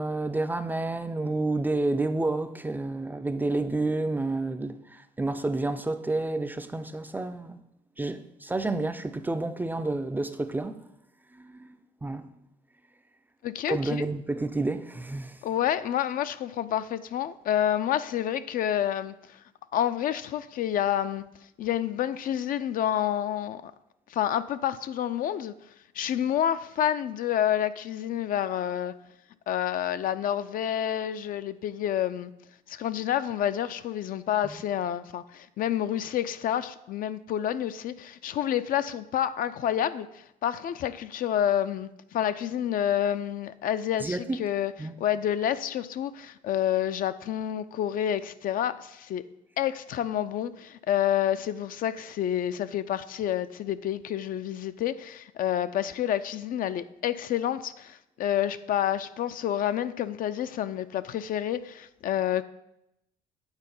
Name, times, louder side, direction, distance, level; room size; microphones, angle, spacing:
voice 1, 0.0-7.6 8.0-10.7 11.3-12.3 13.7-15.4 34.4-34.6 44.0-44.4 44.8-44.9, right 2 dB, 10° right, 0.4 m, -30 dB
voice 2, 13.4-14.1 15.4-19.4 19.7-21.2 21.6-23.7 24.1-25.5 26.0-28.9 29.5-32.3 32.7-44.7 45.0-49.2 49.6-62.4, left 10 dB, 55° left, 0.4 m, -29 dB
8.9 x 4.1 x 5.3 m
cardioid pair, 110°, 17 cm